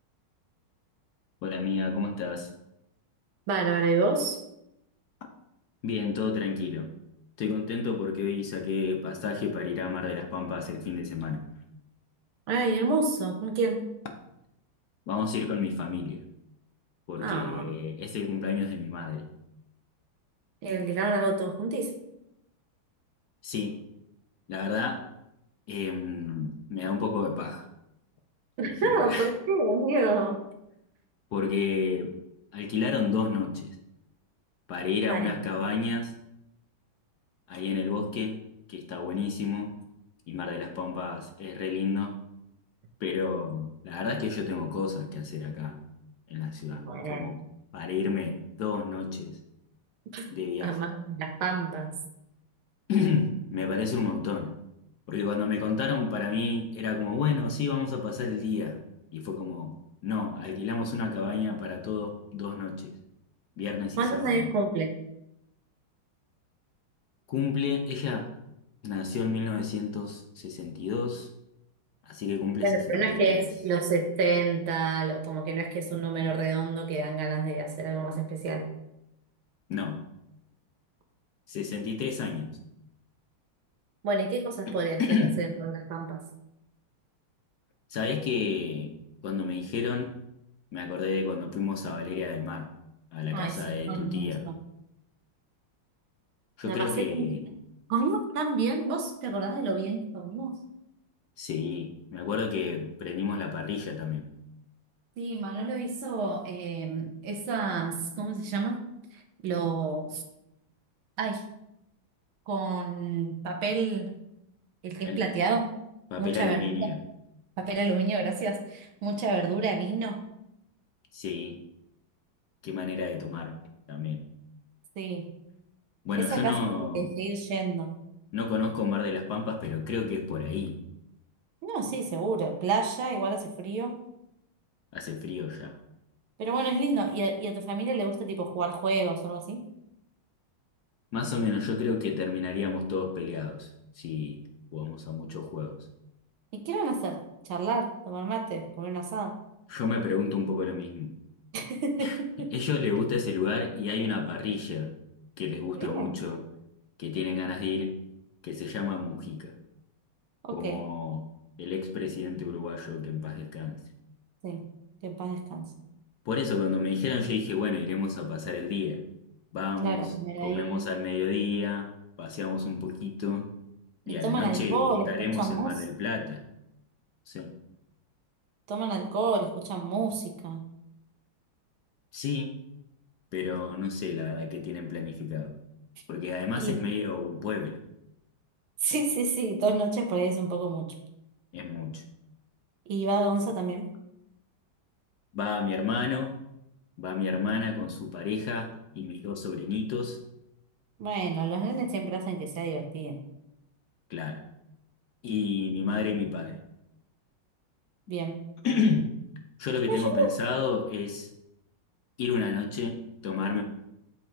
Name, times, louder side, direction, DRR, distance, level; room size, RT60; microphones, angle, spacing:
voice 1, 1.4-2.5 5.8-6.9 7.4-11.4 15.1-16.2 17.1-19.3 23.4-23.7 24.5-25.0 25.7-27.6 28.6-29.3 31.3-32.1 32.5-33.7 34.7-36.1 37.5-38.4 38.7-39.7 40.3-42.2 43.0-45.8 46.3-47.4 47.7-49.4 50.3-50.8 52.9-54.5 55.1-58.8 59.1-59.7 60.0-63.0 63.6-64.5 67.3-68.3 68.8-71.3 72.1-73.4 79.7-80.0 81.5-82.5 84.7-85.4 87.9-88.9 89.2-90.1 90.7-92.7 93.1-94.5 96.6-97.4 101.4-104.3 115.0-115.2 116.1-117.0 121.1-121.6 122.6-123.5 123.9-124.2 126.0-127.1 128.3-130.8 134.9-135.7 141.1-143.7 143.9-144.4 144.7-145.8 149.7-151.1 152.0-152.2 152.5-154.9 155.4-156.4 157.0-158.0 158.4-159.6 160.5-161.3 161.6-163.8 166.3-169.0 169.5-170.1 170.4-171.9 172.2-173.5 174.1-176.4 177.3-177.5 182.1-182.5 183.3-185.5 186.1-187.8 191.5-192.0 195.3-196.4 197.0-200.2 204.1-204.4 205.2-206.6 208.6-209.1 209.6-211.3 212.2-213.6, left 5 dB, 65° left, 4 dB, 1.0 m, -31 dB
voice 2, 3.5-4.4 12.5-13.9 17.2-17.7 20.6-22.0 28.6-30.5 35.1-35.5 46.7-47.3 50.1-50.3 50.6-52.0 64.0-64.9 72.6-78.7 84.0-86.2 93.3-94.6 96.6-97.3 97.9-100.6 105.2-108.8 109.1-110.2 111.2-111.4 112.5-114.1 114.8-115.7 116.2-116.6 117.6-120.2 125.0-125.3 126.2-127.9 131.6-134.0 136.4-139.6 146.5-147.2 147.5-149.4 151.5-152.5 155.8-156.1 160.4-160.9 164.4-164.7 165.0-165.7 169.8-170.9 174.1-175.8 178.7-180.7 186.6-186.8 188.8-191.0 192.9-193.9 201.0-203.2 208.1-208.4 209.9-210.4, right 3 dB, 90° right, 4 dB, 1.8 m, -29 dB
8.2 x 4.3 x 4.5 m, 0.83 s
omnidirectional pair, 2.3 m